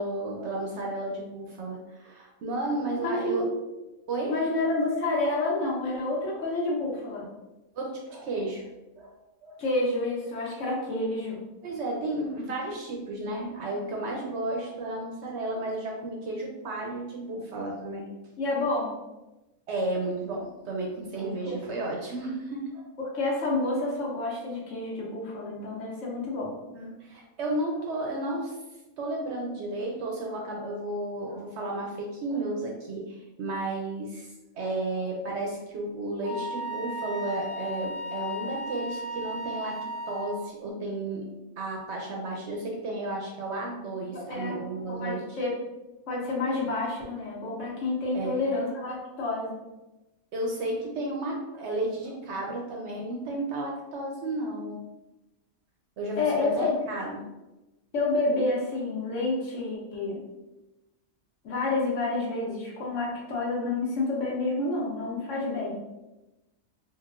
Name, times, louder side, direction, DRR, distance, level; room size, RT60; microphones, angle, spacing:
voice 1, 0.0-3.4 4.1-4.3 7.7-8.7 9.0-9.6 11.6-18.1 19.7-22.9 26.7-28.5 29.0-41.2 41.6-45.4 48.1-48.5 50.3-54.8 56.0-57.2, right 2 dB, 65° right, -1 dB, 0.7 m, -33 dB
voice 2, 3.0-3.5 4.3-7.3 9.6-11.4 18.4-18.9 21.5-21.6 23.1-26.5 44.1-44.6 45.0-45.5 46.1-49.6 56.2-56.8 57.9-60.2 61.4-65.7, left 2 dB, 65° left, -4 dB, 1.1 m, -29 dB
Wind instrument woodwind instrument, 36.2-40.4, equal, 10° left, 0.5 m, -35 dB
3.7 x 2.3 x 2.4 m, 1.0 s
omnidirectional pair, 1.4 m